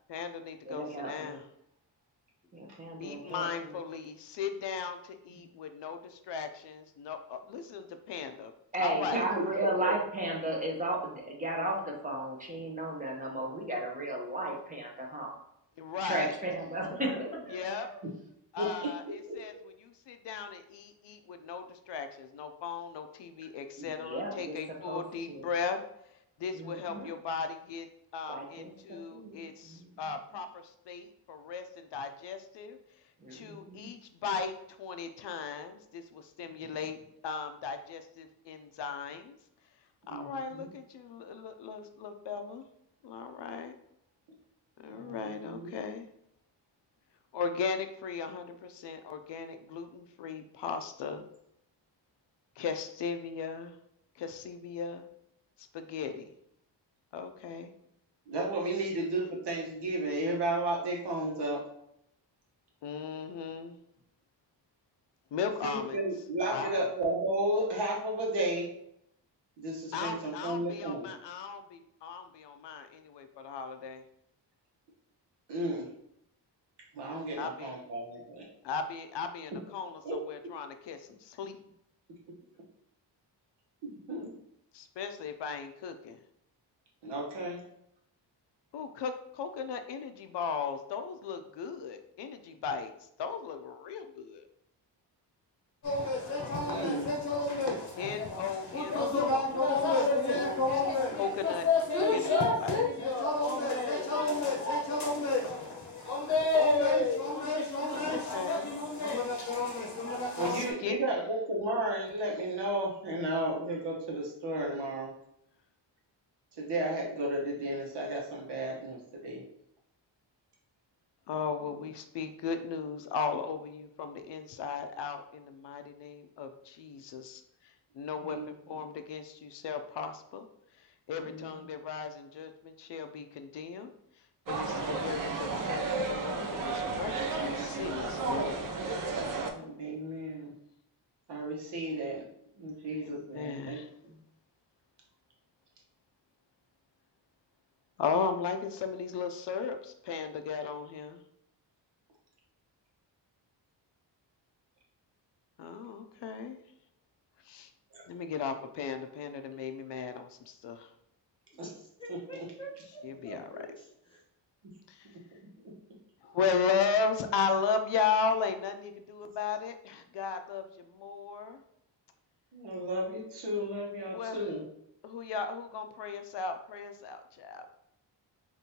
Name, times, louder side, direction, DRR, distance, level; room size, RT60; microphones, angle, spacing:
voice 1, 0.1-1.4 3.0-8.5 8.8-9.2 15.8-16.3 17.5-17.9 18.5-19.5 19.8-25.8 26.4-27.9 28.1-32.8 33.3-37.0 37.2-39.4 40.1-42.7 43.0-43.8 44.8-46.1 47.3-51.2 52.6-53.7 54.2-55.0 55.7-56.3 57.1-57.7 62.8-63.8 65.3-66.0 66.5-66.8 69.9-74.0 77.4-77.7 78.6-81.6 84.7-86.2 88.7-92.9 93.2-94.4 98.0-100.1 100.3-100.8 101.1-101.7 102.1-102.8 107.9-108.7 110.5-111.0 121.3-130.5 130.8-133.9 134.5-139.0 142.9-143.9 148.0-151.2 155.6-156.6 157.4-157.7 158.1-160.9 163.0-163.5 164.9-165.1 166.2-171.6 174.1-174.5 175.0-177.7, left 6 dB, 70° left, 8 dB, 0.5 m, -36 dB
voice 2, 0.7-1.4 2.5-3.7 8.7-15.3 16.0-18.0 23.8-24.5 24.9-25.0 25.3-25.5 26.5-27.1 28.3-28.7 29.1-29.9 33.2-33.9, right 1 dB, 20° right, 0 dB, 0.8 m, -35 dB
voice 3, 9.1-9.9 18.0-18.1 18.6-19.4 40.1-40.7 44.9-45.7 58.3-61.6 65.6-68.7 69.6-71.1 75.5-75.9 76.9-78.5 79.5-80.2 83.8-84.3 87.0-87.6 96.7-97.1 97.8-97.9 106.7-106.8 110.4-115.1 116.6-119.4 128.2-128.4 131.2-131.5 139.4-140.5 141.3-142.2 142.6-144.2 157.9-158.0 161.6-161.7 162.1-162.2 167.3-167.4 172.5-174.6, right 1 dB, 65° right, -1 dB, 1.1 m, -34 dB
voice 4, 16.9-17.2 161.6-164.2, right 1 dB, 10° left, -3 dB, 1.0 m, -45 dB
sound 1, 95.8-110.7, left 3 dB, 40° left, 0.9 m, -30 dB
sound 2, 134.5-139.5, right 3 dB, 50° right, 0.6 m, -33 dB
5.2 x 2.6 x 2.8 m, 0.76 s
wide cardioid pair, 145°, 44 cm